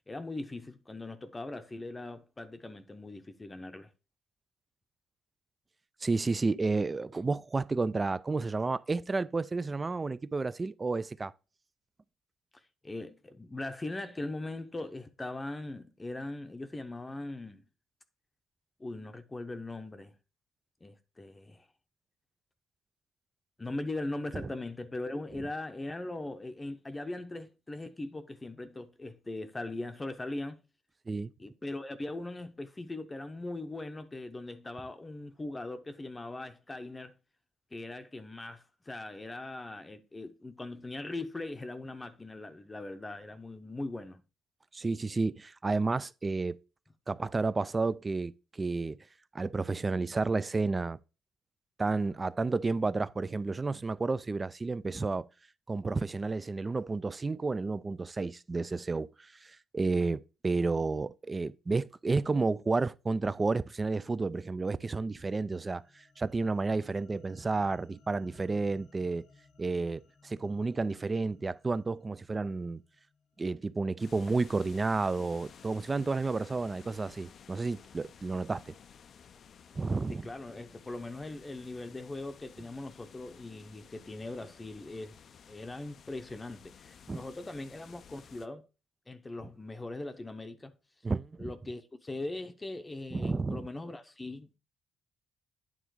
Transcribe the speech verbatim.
Era muy difícil. Cuando nos tocaba Brasil era prácticamente muy difícil ganarle. Sí, sí, sí. Eh, vos jugaste contra, ¿cómo se llamaba? ¿Estral puede ser que se llamaba un equipo de Brasil o S K? Eh, Brasil en aquel momento estaban, eran, ellos se llamaban, uy, no recuerdo el nombre. Este, no me llega el nombre exactamente, pero era, un- era, eran lo, e- en- allá habían tres, tres equipos que siempre to- este, salían, sobresalían, Sí. y- pero había uno en específico que era muy bueno, que donde estaba un jugador que se llamaba Skyner, que era el que más, o sea, era, eh, eh, cuando tenía rifle era una máquina, la, la verdad, era muy, muy bueno. Sí, sí, sí. Además, eh, capaz te habrá pasado que, que al profesionalizar la escena tan, a tanto tiempo atrás, por ejemplo, yo no sé, me acuerdo si Brasil empezó a- con profesionales en el uno punto cinco o en el uno punto seis de C S G O. Eh, pero eh, ves, es como jugar contra jugadores profesionales de fútbol, por ejemplo, ves que son diferentes, o sea, ya tienen una manera diferente de pensar, disparan diferente, eh, se comunican diferente, actúan todos como si fueran eh, tipo un equipo muy coordinado, como si fueran todas la misma persona y cosas así. No sé si lo, lo notaste. Sí, claro, este, por lo menos el, el nivel de juego que teníamos nosotros y, y que tiene Brasil es- era impresionante. Nosotros también éramos considerados entre los mejores de Latinoamérica. Ujú. Lo que sucede es que, eh, por lo menos Brasil,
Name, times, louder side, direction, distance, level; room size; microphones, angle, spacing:
voice 1, 0.1-3.9 12.8-17.6 18.8-20.1 20.8-21.7 23.6-30.6 31.4-37.1 37.7-44.2 80.1-85.2 85.5-88.7 89.1-90.7 91.4-94.6, left 2 dB, 20° left, 0.7 m, -40 dB
voice 2, 6.0-11.3 31.1-31.3 44.7-46.6 47.1-49.0 49.3-51.0 51.8-55.3 55.7-69.2 69.6-72.8 73.4-78.7 79.8-80.3 87.1-87.2 91.0-91.5 93.1-93.7, right 3 dB, 25° right, 0.4 m, -31 dB
sound 1, 65.4-73.7, left 4 dB, 90° left, 1.3 m, -61 dB
sound 2, 74.0-88.5, left 7 dB, 55° left, 0.5 m, -55 dB
9.2 x 3.6 x 4.7 m
cardioid pair, 90°, 0 cm